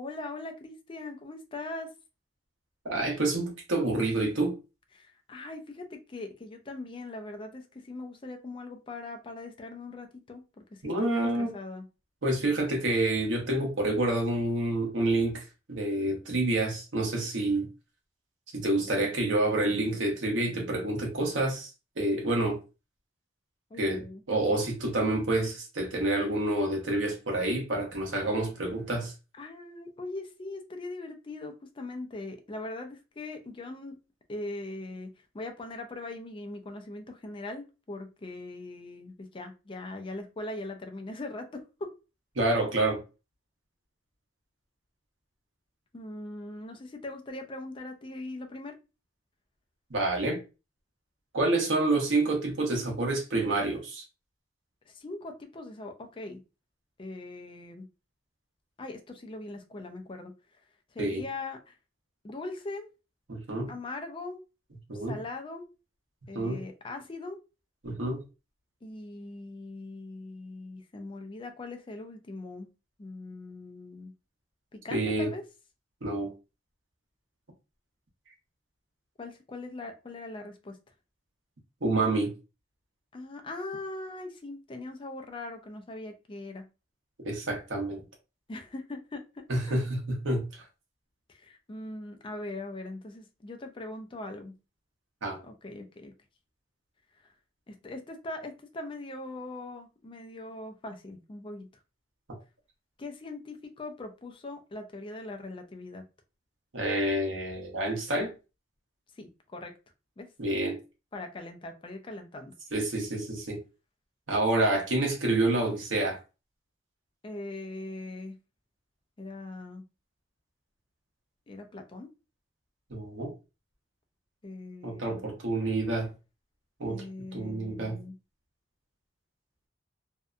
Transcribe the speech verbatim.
Hola, hola Cristian, ¿cómo estás? Ay, pues un poquito aburrido. ¿Y tú? Ay, fíjate que, que yo también, la verdad es que sí me gustaría como algo para, para distraerme un ratito, porque sí estoy muy Ah, estresada. pues fíjate que yo tengo por ahí guardado un, un link de trivias. No sé si, si te gustaría que yo abra el link de trivia y te pregunte cosas. Eh, bueno, que, Uh, o, o si tú también puedes este, tener alguno de trivias por ahí para que nos hagamos preguntas. Ay, oye, sí, estaría divertido, justamente. La verdad es que yo mm, eh, voy a poner a prueba ahí mi, mi conocimiento general, porque pues ya, ya, ya la escuela ya la terminé hace rato. Claro, claro. Mm, no sé si te gustaría preguntar a ti lo primero. Vale. ¿Cuáles son los cinco tipos de sabores primarios? Cinco tipos de sabor, ok. Eh, Ay, esto sí lo vi en la escuela, me acuerdo. Sí. Sería dulce, Ujú, amargo, ujú, salado, ujú, eh, ácido ujú. y se me olvida cuál es el último. Mm, picante, tal Sí, vez. no. ¿Cuál, es- cuál es la, cuál era la respuesta? Umami. Ah, ay, sí, tenía un sabor raro que no sabía qué era. Exactamente. Mm, a ver, a ver, entonces yo te pregunto algo. Ah, Ok, ok, ok. Este, este está, este está medio, medio fácil, un poquito. ¿Qué científico propuso la teoría de la relatividad? eh, Einstein. Sí, correcto. ¿Ves? Bien. Para calentar, para ir calentando. Sí, sí, sí, sí, sí. Ahora, ¿quién escribió la Odisea? Eh, era, era Platón. No, otra Eh, oportunidad. Otra oportunidad. eh,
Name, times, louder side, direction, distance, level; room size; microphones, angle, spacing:
voice 1, 0.0-1.9 4.9-11.9 23.7-24.2 29.4-34.0 34.3-41.9 45.9-48.8 54.8-56.4 57.0-57.9 58.8-60.3 60.9-61.7 62.2-62.9 63.7-64.4 64.9-65.6 66.3-67.4 68.8-72.7 73.0-74.1 74.7-75.4 79.2-80.8 83.1-86.6 88.5-89.7 91.3-94.5 95.4-96.1 97.2-97.3 97.7-101.7 103.0-106.0 109.2-109.7 110.2-110.3 111.1-112.5 117.2-118.3 119.2-119.8 121.5-122.1 124.4-125.3 126.8-128.2, left 2 dB, 25° left, 0.4 m, -41 dB
voice 2, 2.8-4.5 10.8-11.5 12.2-17.7 18.5-21.7 22.0-22.6 23.8-29.1 42.4-43.0 49.9-50.4 51.3-54.0 61.0-61.2 63.3-63.7 64.9-65.2 66.3-66.6 67.8-68.2 74.9-75.3 76.0-76.3 81.8-82.3 87.2-88.0 89.5-90.6 95.2-95.4 106.7-108.3 110.4-110.8 112.7-113.6 114.3-116.2 122.9-123.3 124.8-126.1 126.8-127.0 127.3-128.0, right 2 dB, 85° right, 0.9 m, -28 dB
2.6 x 2.2 x 2.4 m
head